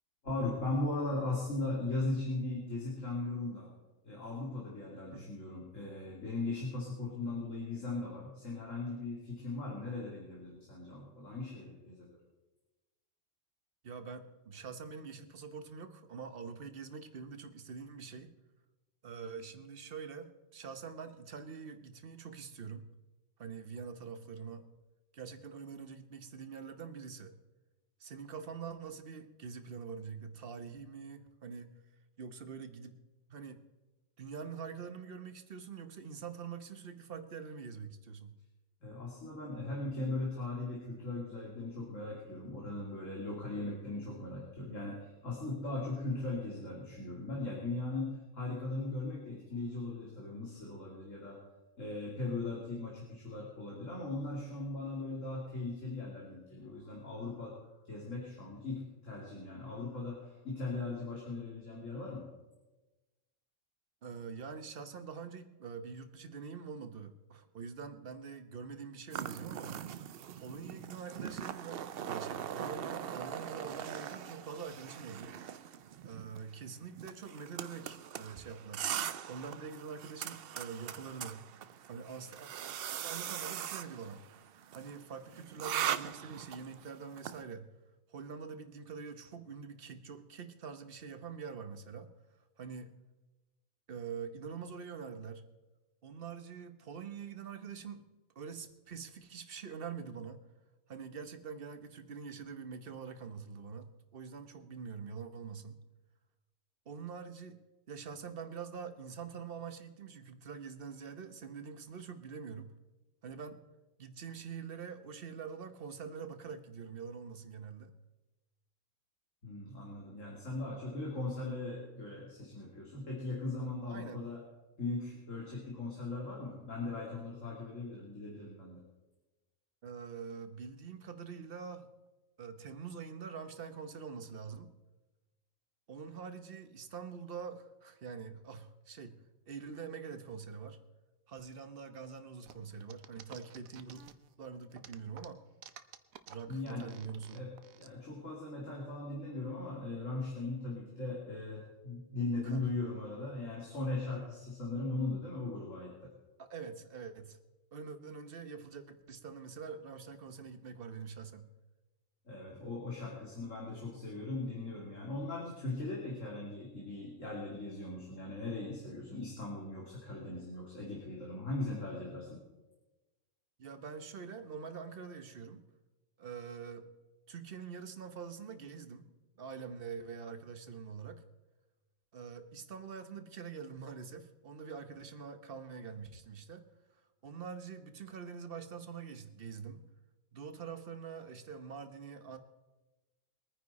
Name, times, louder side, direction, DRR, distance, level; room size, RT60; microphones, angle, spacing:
voice 1, 0.2-3.7 4.0-12.2 38.8-51.4 51.8-62.3 119.4-124.4 124.8-128.8 146.5-147.0 147.3-156.1 162.2-172.4, left 2 dB, 65° left, -4 dB, 2.9 m, -39 dB
voice 2, 13.8-18.3 19.0-22.8 23.4-24.7 25.1-27.3 28.0-31.7 32.2-32.9 33.3-33.6 34.2-38.4 64.0-69.8 70.4-75.3 76.0-78.8 79.3-81.4 81.9-82.5 82.9-84.2 84.7-87.7 88.1-92.1 92.6-92.9 93.9-95.4 96.0-98.0 98.4-100.4 100.9-105.8 106.9-107.6 107.9-112.7 113.2-113.6 114.0-117.9 123.9-124.2 129.8-131.9 132.4-134.7 135.9-139.2 139.5-140.8 141.3-144.0 144.4-145.4 146.3-147.5 152.5-152.7 156.4-157.4 157.7-161.5 173.6-175.6 176.2-176.9 177.3-179.1 179.4-181.2 182.1-186.7 187.2-189.9 190.3-192.4, right 6 dB, 45° right, 9 dB, 1.1 m, -45 dB
sound 1, 69.1-87.4, right 10 dB, 60° right, 0.6 m, -41 dB
sound 2, 142.5-144.3 144.7-147.9, right 10 dB, 80° right, 1.2 m, -53 dB
22.0 x 9.6 x 4.2 m, 1.1 s
omnidirectional pair, 1.4 m